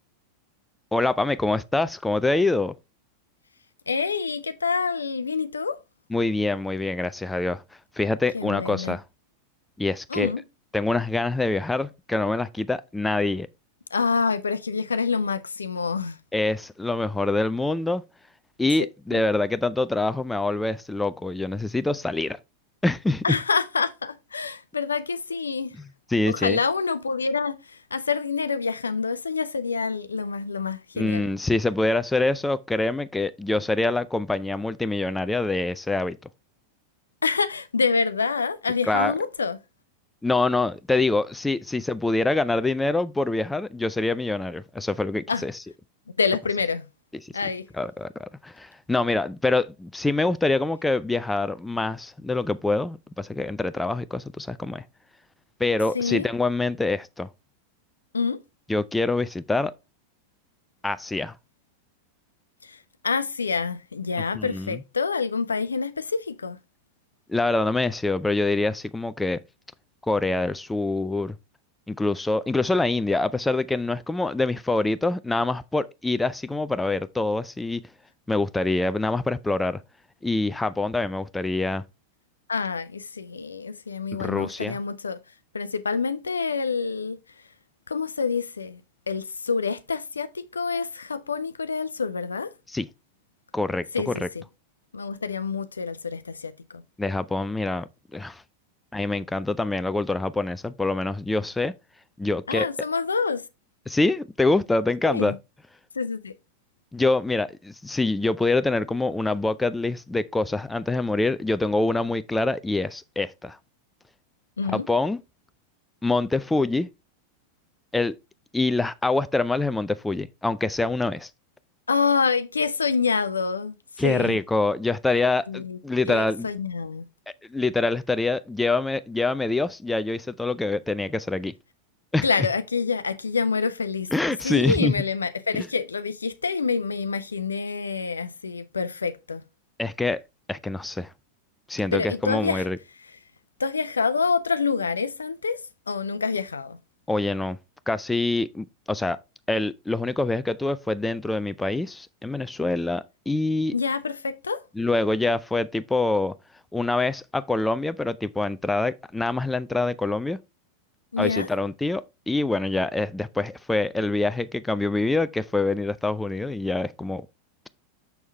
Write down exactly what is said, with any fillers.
Hola Pame, ¿cómo estás? ¿Cómo te ha ido? Hey, ¿qué tal? ¿Bien y tú? Muy bien, muy bien, gracias a Dios. Fíjate Qué una bueno. cosa, y es que Ujú. tengo unas ganas de viajar que no me las quita nadie. Ay, pero es que viajar es lo máximo. Es lo mejor del mundo y Sí. de verdad que tanto trabajo me vuelves loco. Yo necesito salir. ¿Verdad que sí? Sí, sí. Ojalá uno pudiera hacer dinero viajando. Eso ya sería lo más, lo más genial. Mm, si se pudiera hacer eso, créeme que yo sería la compañía multimillonaria de ese hábito. ¿De verdad? ¿Has viajado Cla- mucho? No, no, te digo, si, si se pudiera ganar dinero por viajar, yo sería millonario. Eso fue lo que quise Ah, decir. de los Pues sí, primeros. sí, sí, sí, Ay. claro, claro, claro. No, mira, pero sí me gustaría como que viajar más de lo que puedo. Lo que pasa es que entre trabajo y cosas, tú sabes cómo es. Pero sí ¿Sí? tengo en mente esto. ¿Mm? Yo quiero visitar Asia. Asia. Ya, Ujú. perfecto. ¿Algún país en específico? La verdad no me decido, pero yo diría así como que Corea del Sur, incluso, incluso la India, a pesar de que no es como de mis favoritos, nada más por ir así como para ver todo así, me gustaría, nada más para explorar. Y Japón también me gustaría, Ay, sí, sí, a mí igual me gustaría Rusia. mucho. Principalmente el, ¿cómo se dice? El sureste asiático es Japón y Corea del Sur, ¿verdad? Sí, correcto, Sí, sí, sí. correcto. Me gustaría mucho ir al sureste asiático. De Japón, mira, a mí me encanta también la cultura japonesa, por lo menos yo sé, yo Ah, que... somos dos. ¿Sí? ¿Te gusta? ¿Te Sí, encanta? sí, sí, sí. Yo, mira, si yo pudiera tener como una bucket list de cosas antes de morir, yo tengo una muy clara y es esta. Ujú. Japón, Monte Fuji, el, y las aguas termales de Monte Fuji, aunque sea una vez. Ay, qué soñado. Qué Sí, rico. Yo estaría, eh, sí, qué literal, soñado. literal estaría, llévame, llévame Dios, ya yo hice todo lo que tenía que hacer aquí. Claro, aquí ya, aquí ya muero feliz. Sí, me Sí. lo ima- pero es que lo dijiste y me, me imaginé así, perfecto. Es que, es que no sé. Siento Pero, que es ¿y tú has como muy viaj- rico. tú has viajado a otros lugares antes o nunca has viajado? Oye, no, casi, o sea, el, los únicos viajes que tuve fue dentro de mi país, en Venezuela, y Ya, perfecto. luego ya fue tipo una vez a Colombia, pero tipo entrada, nada más la entrada de Colombia, a Ya. visitar a un tío, y bueno, ya eh, después fue el viaje que cambió mi vida, que fue venir a Estados Unidos, y ya es como,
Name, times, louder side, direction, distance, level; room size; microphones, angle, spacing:
voice 1, 0.9-2.7 6.1-7.6 8.0-9.0 9.8-10.3 10.7-13.5 16.3-18.0 18.6-22.4 22.8-23.2 26.1-26.6 31.0-36.2 38.9-39.2 40.2-45.5 47.2-47.3 47.7-54.8 55.6-57.3 58.7-59.7 60.8-61.3 64.3-64.8 67.3-69.4 70.1-71.4 71.9-77.8 78.3-79.8 80.2-81.8 84.1-84.8 92.7-92.9 93.5-94.3 97.0-97.9 98.1-98.4 98.9-101.7 102.2-102.7 103.9-105.3 106.9-113.6 114.7-115.2 116.0-116.9 117.9-118.1 118.5-121.3 124.0-126.5 127.5-131.5 132.1-132.5 134.1-135.0 135.5-135.7 139.8-140.2 140.5-141.1 141.7-142.8 147.1-147.6 147.9-149.2 149.5-153.7 154.8-156.3 156.7-160.4 161.2-167.3, left 2 dB, 5° left, 0.4 m, -25 dB
voice 2, 3.9-5.8 8.3-9.0 10.1-10.4 13.9-16.2 19.1-19.2 23.2-25.7 26.3-31.3 37.2-39.6 45.3-45.4 46.2-46.9 47.3-47.6 55.9-56.3 58.1-58.4 62.6-62.8 63.0-66.6 82.5-85.2 85.5-87.2 87.9-88.8 89.1-92.5 93.9-94.4 94.9-96.8 102.5-103.4 105.1-105.4 106.0-106.3 114.6-114.9 121.9-123.7 124.0-124.4 125.5-125.8 126.1-127.0 132.2-134.1 134.4-139.4 141.9-142.7 143.6-145.6 145.9-146.8 153.7-154.6 161.1-161.5, left 5 dB, 75° left, 0.6 m, -27 dB
7.0 x 6.2 x 3.3 m
figure-of-eight pair, 90°, 0 cm